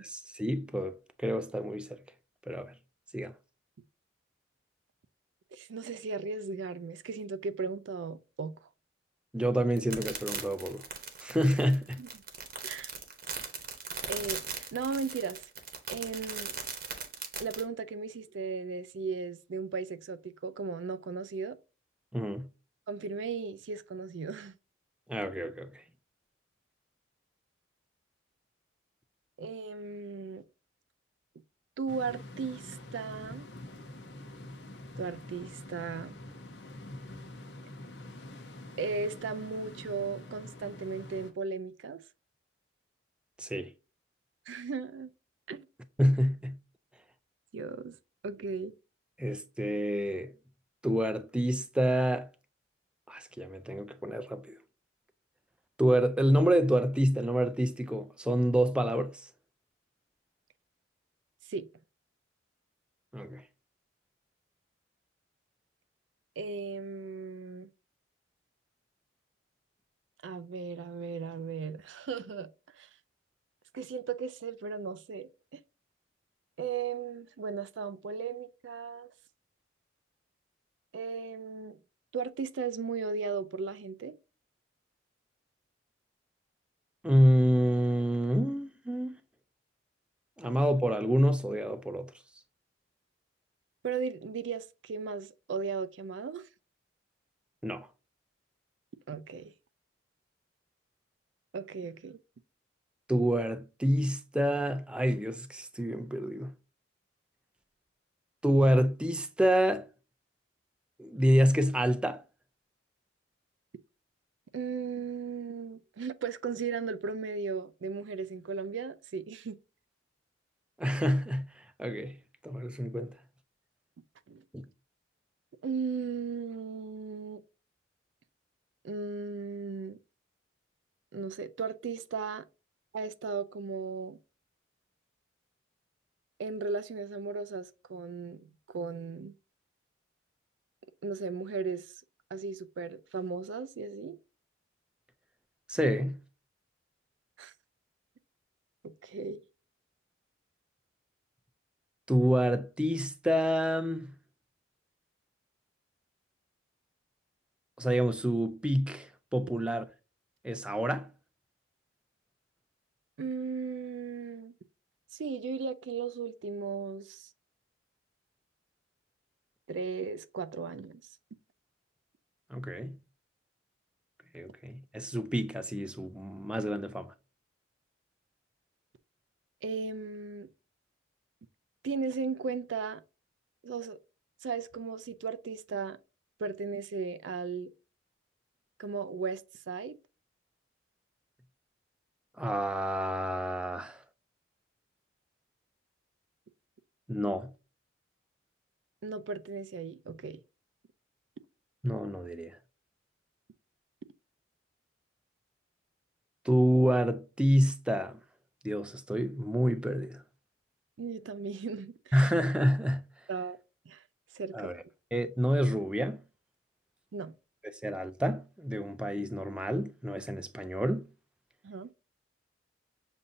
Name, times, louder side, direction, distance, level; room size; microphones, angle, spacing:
voice 1, 0.0-2.0 2.5-2.7 3.1-3.3 9.3-10.8 11.2-12.0 22.1-22.5 25.1-25.8 43.4-43.7 46.0-46.6 49.2-50.3 50.8-52.3 53.1-54.6 55.8-59.2 63.1-63.4 87.0-89.2 90.4-92.1 97.6-97.9 103.1-106.5 108.4-109.9 111.0-112.2 120.8-121.5 121.8-122.2 122.4-123.1 124.5-124.6 145.7-146.2 152.1-154.1 157.8-159.9 160.4-161.1 172.5-172.9 174.3-177.1 192.4-194.0 197.1-197.5 201.8-202.6 206.5-208.2 208.6-210.2 212.1-213.0 214.5-214.8 215.1-216.2 217.8-221.0, equal, 5° right, 0.3 m, -28 dB
voice 2, 5.5-8.7 12.0-12.1 12.6-12.9 14.1-15.4 15.9-16.5 17.4-21.6 22.9-24.5 29.4-30.4 31.8-33.5 35.0-36.2 38.8-42.0 44.5-45.1 45.5-45.7 47.5-47.9 48.2-48.7 61.5-61.7 66.4-67.7 70.2-72.5 72.8-72.9 73.7-75.6 76.6-79.1 80.9-81.8 82.1-84.1 93.8-96.4 99.1-99.5 101.5-102.2 114.5-119.6 124.3-124.4 125.6-127.4 128.8-130.0 131.1-132.4 132.9-134.2 136.4-139.3 141.0-141.9 142.3-144.2 147.4-147.5 148.8-149.4 163.2-164.5 165.1-167.3 169.7-171.0 179.6-180.5 181.8-183.0 183.6-184.0 184.4-186.0 186.4-187.7 188.8-189.4 189.7-190.0 199.0-200.4 211.0-212.3 213.3-213.6 213.9-214.0 214.3-214.7 217.1-217.3 221.6-221.9, right 5 dB, 75° right, 0.4 m, -36 dB
sound 1, 9.8-17.6, right 6 dB, 50° right, 0.9 m, -38 dB
sound 2, 31.9-41.3, left 1 dB, 65° left, 0.8 m, -46 dB
6.9 x 2.6 x 2.5 m
head